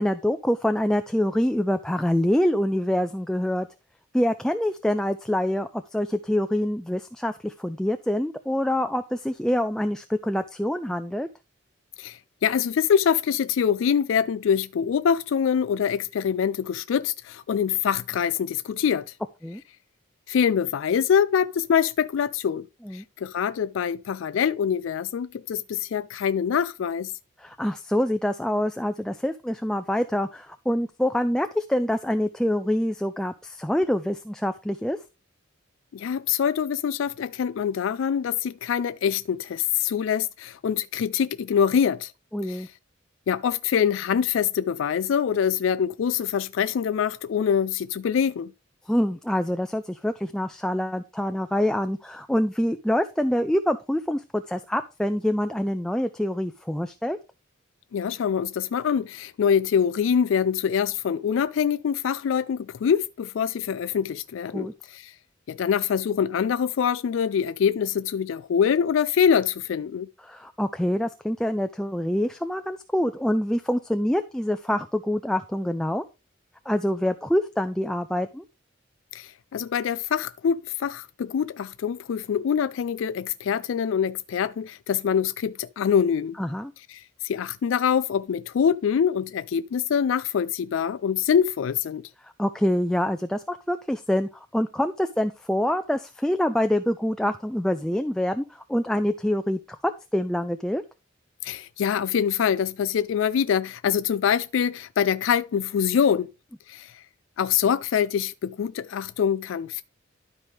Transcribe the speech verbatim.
In der Doku von einer Theorie über Paralleluniversen gehört. Wie erkenne ich denn als Laie, ob solche Theorien wissenschaftlich fundiert sind oder ob es sich eher um eine Spekulation handelt? Ja, also wissenschaftliche Theorien werden durch Beobachtungen oder Experimente gestützt und in Fachkreisen diskutiert. Okay. Fehlen Beweise, bleibt es meist Spekulation. Mhm. Gerade bei Paralleluniversen gibt es bisher keinen Nachweis. Ach, so sieht das aus. Also das hilft mir schon mal weiter. Und woran merke ich denn, dass eine Theorie sogar pseudowissenschaftlich ist? Ja, Pseudowissenschaft erkennt man daran, dass sie keine echten Tests zulässt und Kritik ignoriert. Oh je. Ja, oft fehlen handfeste Beweise oder es werden große Versprechen gemacht, ohne sie zu belegen. Hm, also das hört sich wirklich nach Scharlatanerei an. Und wie läuft denn der Überprüfungsprozess ab, wenn jemand eine neue Theorie vorstellt? Ja, schauen wir uns das mal an. Neue Theorien werden zuerst von unabhängigen Fachleuten geprüft, bevor sie veröffentlicht werden. Gut. Ja, danach versuchen andere Forschende, die Ergebnisse zu wiederholen oder Fehler zu finden. Okay, das klingt ja in der Theorie schon mal ganz gut. Und wie funktioniert diese Fachbegutachtung genau? Also wer prüft dann die Arbeiten? Also bei der Fachgut Fachbegutachtung prüfen unabhängige Expertinnen und Experten das Manuskript anonym. Aha. Sie achten darauf, ob Methoden und Ergebnisse nachvollziehbar und sinnvoll sind. Okay, ja, also das macht wirklich Sinn. Und kommt es denn vor, dass Fehler bei der Begutachtung übersehen werden und eine Theorie trotzdem lange gilt? Ja, auf jeden Fall, das passiert immer wieder. Also zum Beispiel bei der kalten Fusion. Auch sorgfältig Begutachtung kann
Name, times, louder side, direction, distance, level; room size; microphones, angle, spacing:
voice 1, 0.0-3.7 4.1-11.3 19.4-19.6 22.9-23.0 27.4-35.0 42.3-42.7 48.9-57.2 64.5-64.7 70.2-76.0 76.7-78.4 86.4-86.7 92.2-100.8, left 1 dB, 5° left, 0.3 m, -26 dB
voice 2, 12.0-19.1 20.3-22.6 22.9-27.1 35.9-42.1 42.5-42.7 43.3-48.5 57.9-65.1 65.5-70.1 79.1-86.4 86.9-92.0 101.4-106.3 106.7-107.0 107.4-109.8, left 7 dB, 80° left, 0.3 m, -24 dB
12.5 x 4.8 x 3.5 m
head